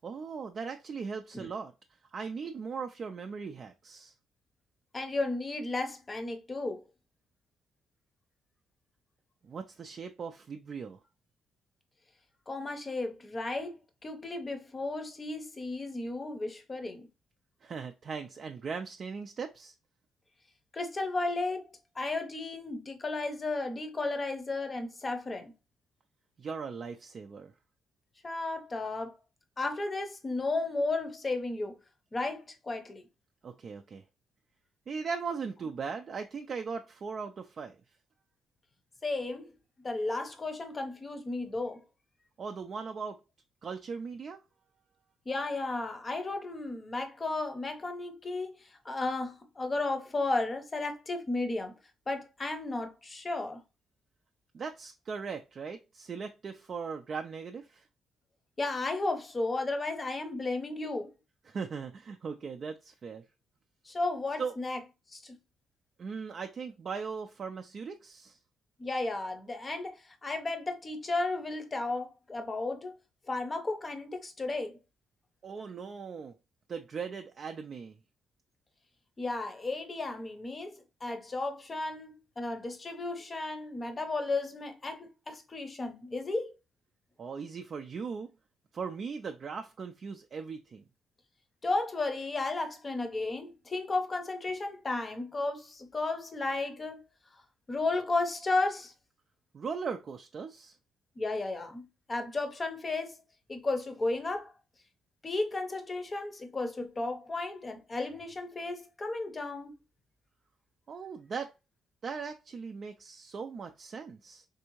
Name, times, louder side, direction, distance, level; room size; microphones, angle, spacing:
voice 1, 0.0-1.7 2.1-4.1 9.4-11.0 17.6-19.7 26.4-27.5 33.4-34.0 34.9-37.8 42.4-43.2 43.6-44.4 54.5-57.9 61.5-63.2 64.4-64.5 66.0-68.4 75.4-76.4 76.7-78.0 87.2-88.3 88.7-90.8 99.5-100.8 110.9-111.5 112.0-114.5, right 5 dB, 50° right, 0.3 m, -39 dB
voice 2, 4.9-6.8 12.5-13.8 14.0-17.1 20.7-25.5 28.2-29.2 29.6-31.7 32.1-33.1 39.0-39.5 39.8-41.8 45.3-51.7 52.1-53.6 58.6-61.1 63.8-64.8 65.1-65.4 68.8-72.9 73.3-74.8 79.2-80.7 81.0-86.5 91.6-97.0 97.7-98.9 101.2-103.2 103.5-104.5 105.2-109.7, left 2 dB, 30° left, 0.7 m, -34 dB
3.4 x 2.7 x 2.9 m
cardioid pair, 90°, 0 cm